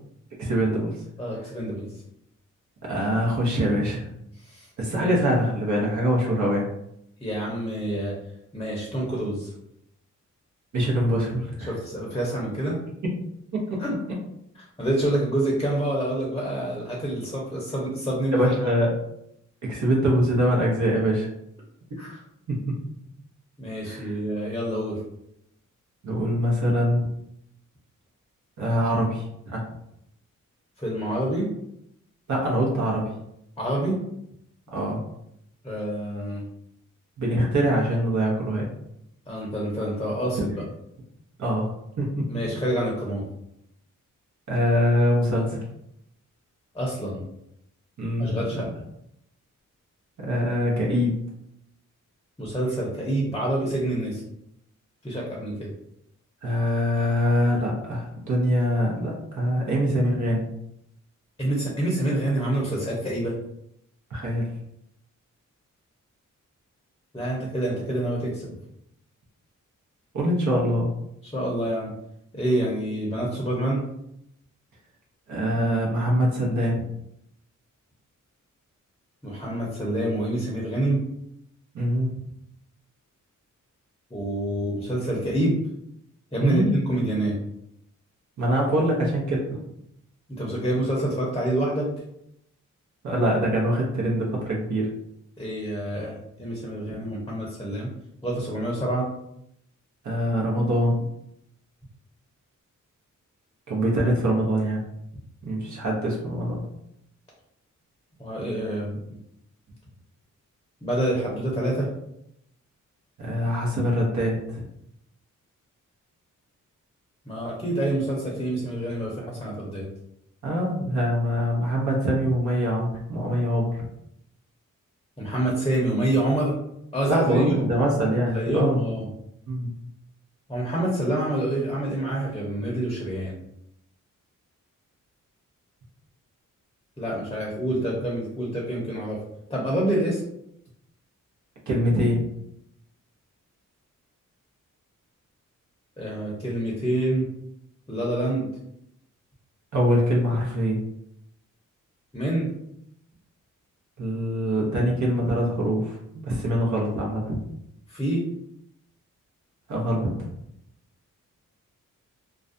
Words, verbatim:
اكسبندبلز. اه اكسبندبلز. آه خش يا باشا. بس حاجة سهلة، خلي بالك حاجة مشهورة أوي. يا عم ماشي، توم كروز. ميشن امبوسيبل. شفت في اسهل من كده؟ ما قدرتش اقول لك الجزء الكام بقى، ولا اقول لك بقى هات السب السب السب نيم يا بتاعه. باشا اكسبندبلز ده من أجزاء يا باشا. ماشي، يلا قول. نقول مثلا آه عربي، ها. فيلم عربي. لا أنا قلت عربي. عربي. اه. آه... بنخترع عشان نضيع كل وقت. انت انت انت قاصد بقى. اه. ماشي، خارج عن القانون. آه مسلسل. اصلا. مم. اشغال شقة. آه كئيب. مسلسل كئيب عربي، سجن الناس. مفيش اتقل من كده. آه لا دنيا، لا آه إيمي سمير غانم. ايمي س- ايمي سمير غانم عامله مسلسلات كئيبه. تخيل. لا انت كده انت كده ناوي تكسب. قول إن شاء الله. ان شاء الله يعني. ايه يعني، بنات سوبرمان. آه محمد سلام. محمد سلام وايمي سمير غانم. مم. ومسلسل كئيب. يا ابني مم. الاتنين كوميديانات. ما أنا بقول لك عشان كده. انت مش جايب مسلسل اتفرجت عليه لوحدك؟ لا ده كان واخد ترند فترة كبيرة. ايه، آه، ايمي سمير غانم ومحمد سلام. غرفة سبعمية وسبعة. آه رمضان. كان بيتعرض في رمضان يعني. مفيش حد اسمه رمضان. و- آه، بدل الحدوتة ثلاثة. آه حسن الرداد. ما اكيد اي مسلسل فيه ايمي سمير غانم يبقى فيه حسن رداد. اه ده م- محمد سامي ومية عمرو، ومية عمرو. ومحمد سامي ومي عمر. اه لا زي بقول لك زيهم. ده مثل يعني زيهم اه. اه. مم. هو محمد سلام عمل ايه عمل ايه معاها غير نيللي وشريهان؟ لا مش عارف، قول طب كمل، قول طب يمكن اعرفه، طب قرب لي الاسم. كلمتين. آه كلمتين. لا لا لاند. أول كلمة حرفين. من. ال- تاني كلمة ثلاث حروف، بس من غلط عامة. في. غلط.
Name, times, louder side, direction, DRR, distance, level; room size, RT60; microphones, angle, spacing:
voice 1, 0.4-1.0 2.9-4.1 4.8-6.7 10.7-11.7 13.5-13.8 18.3-18.9 19.6-21.3 22.5-22.6 23.8-24.1 26.0-27.0 28.6-29.6 32.3-33.1 34.7-35.0 37.2-38.7 41.4-42.2 44.5-45.6 48.0-48.6 50.2-51.2 56.4-60.5 64.1-64.4 70.1-70.9 75.3-76.8 81.7-82.1 86.4-86.7 88.4-89.6 93.0-94.9 100.0-101.0 103.7-104.8 105.4-106.6 113.2-114.6 120.4-123.9 127.0-128.8 129.5-129.7 141.7-142.3 149.7-150.8 154.0-156.0 156.2-157.4 159.7-160.1, equal, 65° right, -3 dB, 0.8 m, -24 dB
voice 2, 1.2-1.9 4.4-5.2 7.2-8.2 8.5-9.5 11.7-12.8 13.8-13.9 14.6-18.5 22.0-22.2 23.6-25.0 30.8-31.5 33.6-34.0 35.6-36.4 39.3-40.5 42.3-43.2 46.7-47.2 48.2-48.7 52.4-54.2 55.0-55.7 61.4-63.3 67.1-68.6 71.2-71.9 72.3-73.8 79.2-81.0 84.1-85.6 86.3-87.4 90.3-91.9 95.4-97.9 98.2-99.1 108.2-109.0 110.8-111.9 117.3-119.9 125.2-126.5 126.9-127.7 128.3-129.1 130.5-133.4 137.0-139.2 139.5-140.2 146.0-147.2 147.9-148.5 152.1-152.5 157.9-158.2, right 1 dB, 15° left, -4 dB, 0.7 m, -27 dB
2.4 x 2.1 x 2.5 m, 0.77 s
cardioid pair, 75°, 32 cm